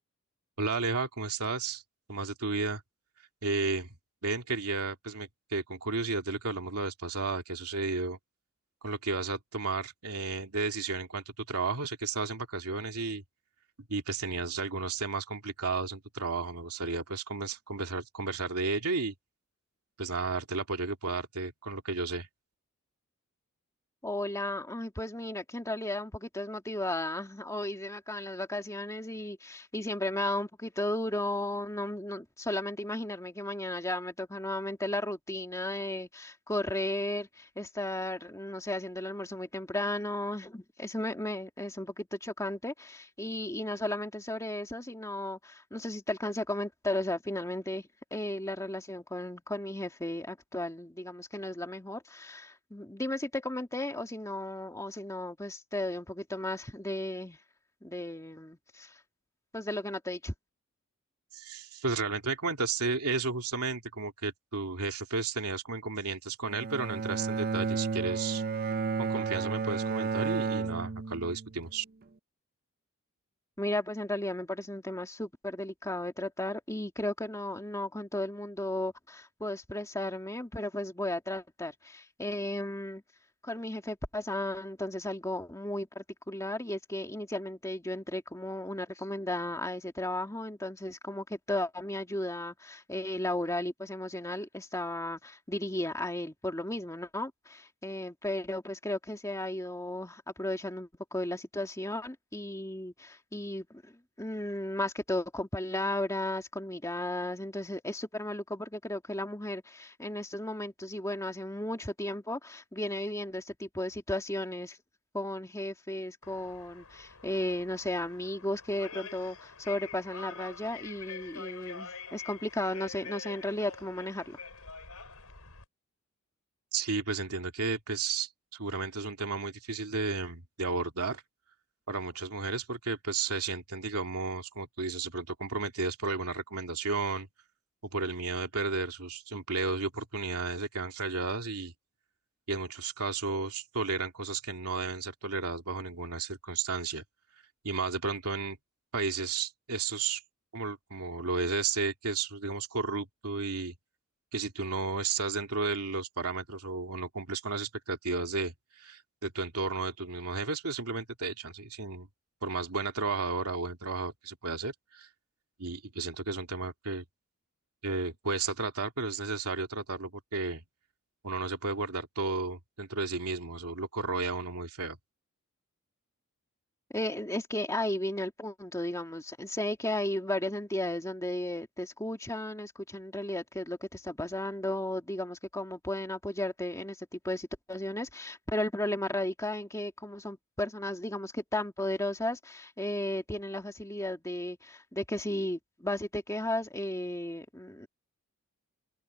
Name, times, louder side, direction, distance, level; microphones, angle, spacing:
voice 1, 0.6-1.8 2.1-2.8 3.4-3.9 4.2-8.2 8.8-13.2 13.9-19.1 20.0-22.3 61.3-68.4 69.0-71.8 126.7-131.2 131.9-137.3 137.8-141.7 142.5-147.0 147.6-148.6 148.9-150.2 150.5-153.7 154.3-162.1 162.4-165.1 165.6-167.0 167.8-170.6 171.2-175.0, right 4 dB, 85° right, 2.4 m, -33 dB
voice 2, 24.0-57.4 57.8-59.0 59.5-60.3 73.6-83.0 83.4-114.8 115.1-124.4 176.9-197.9, left 1 dB, 15° left, 2.1 m, -34 dB
Bowed string instrument, 66.5-71.7, right 5 dB, 40° right, 0.5 m, -32 dB
sound 1, 116.2-125.6, left 5 dB, 85° left, 5.7 m, -45 dB
head